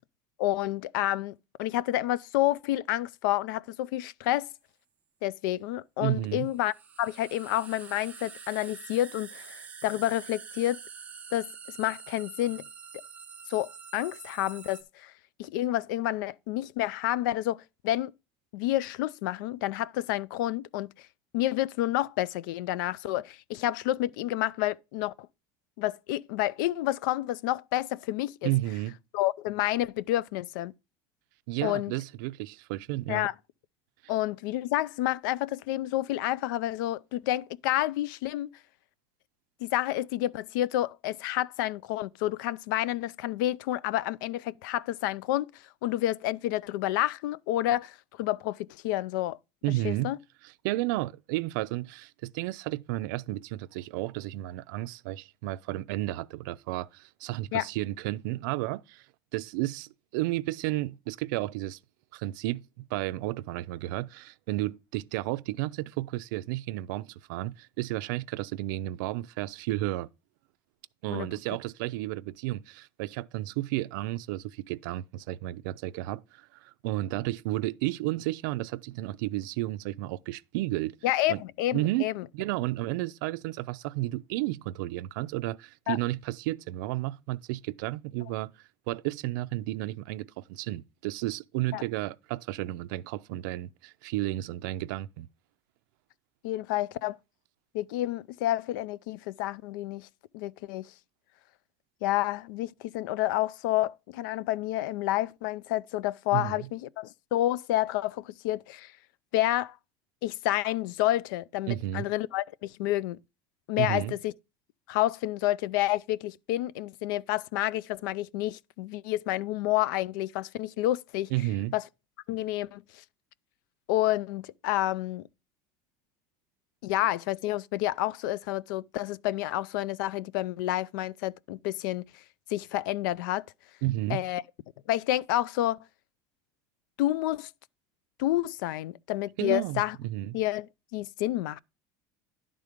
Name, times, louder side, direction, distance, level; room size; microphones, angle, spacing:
voice 1, 0.4-4.5 5.2-10.8 11.3-12.7 13.5-15.1 15.4-18.1 18.5-20.9 21.3-25.1 25.8-28.5 29.1-30.7 31.6-31.9 33.1-33.3 34.1-38.5 39.6-45.5 45.8-49.4 49.8-50.2 57.5-57.7 71.1-71.3 81.0-82.3 85.9-86.0 91.7-91.8 96.4-97.2 97.7-100.1 100.3-100.9 102.0-108.9 109.3-109.8 110.2-113.2 113.7-114.3 114.9-121.3 121.7-121.8 122.3-122.8 123.9-125.3 126.8-132.0 132.5-133.5 134.1-134.4 134.9-135.8 137.0-137.5 138.2-140.0 140.3-140.7 140.9-141.6, left 15 dB, 85° left, 0.4 m, -29 dB
sound 1, 4.3-4.4 6.4-14.8, right 6 dB, 15° right, 0.5 m, -46 dB
voice 2, 6.0-6.5 28.4-29.0 31.5-33.3 49.6-50.1 50.4-59.0 59.3-61.8 62.1-70.1 71.0-81.0 81.3-81.4 81.7-88.5 88.9-95.3 106.3-106.7 111.7-112.1 113.8-114.2 121.3-121.7 133.8-134.2 139.4-140.4, right 17 dB, 75° right, 0.4 m, -32 dB
10.5 x 3.7 x 5.0 m
cardioid pair, 170°, 10 cm